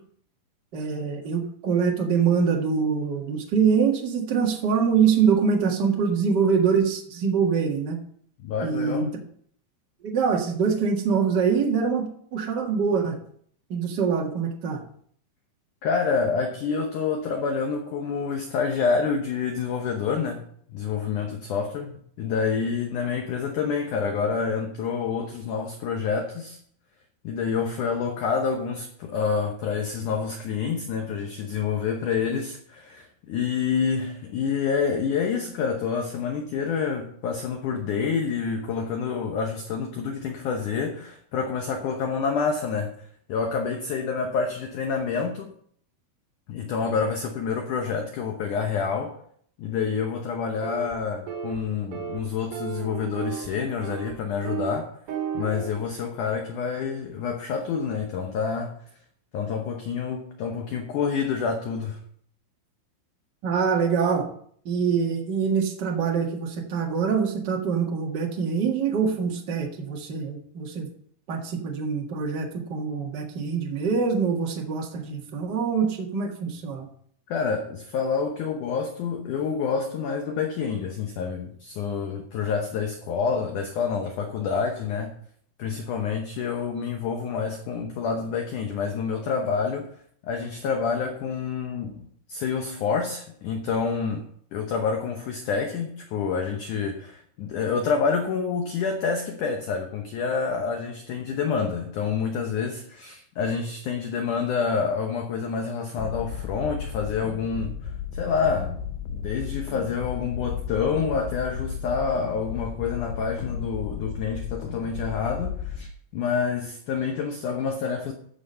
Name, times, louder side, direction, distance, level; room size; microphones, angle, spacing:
voice 1, 0.7-8.0 8.6-9.1 10.0-13.2 13.7-14.8 63.4-64.2 64.6-70.9 71.3-76.9, right 6 dB, 45° right, 1.4 m, -24 dB
voice 2, 8.4-9.2 15.8-26.6 27.2-42.9 43.3-45.5 46.5-49.2 49.6-54.9 55.3-58.7 59.3-62.0 77.3-85.1 85.6-89.9 90.2-108.8 109.1-118.1, left 5 dB, 70° left, 2.0 m, -28 dB
sound 1, 50.6-50.9 51.3-51.6 51.9-52.2 52.5-53.5 53.8-54.1 54.4-54.8 55.1-55.7, right 7 dB, 85° right, 4.3 m, -33 dB
sound 2, 106.0-115.9, left 7 dB, 85° left, 2.8 m, -34 dB
14.5 x 6.3 x 5.6 m
omnidirectional pair, 4.7 m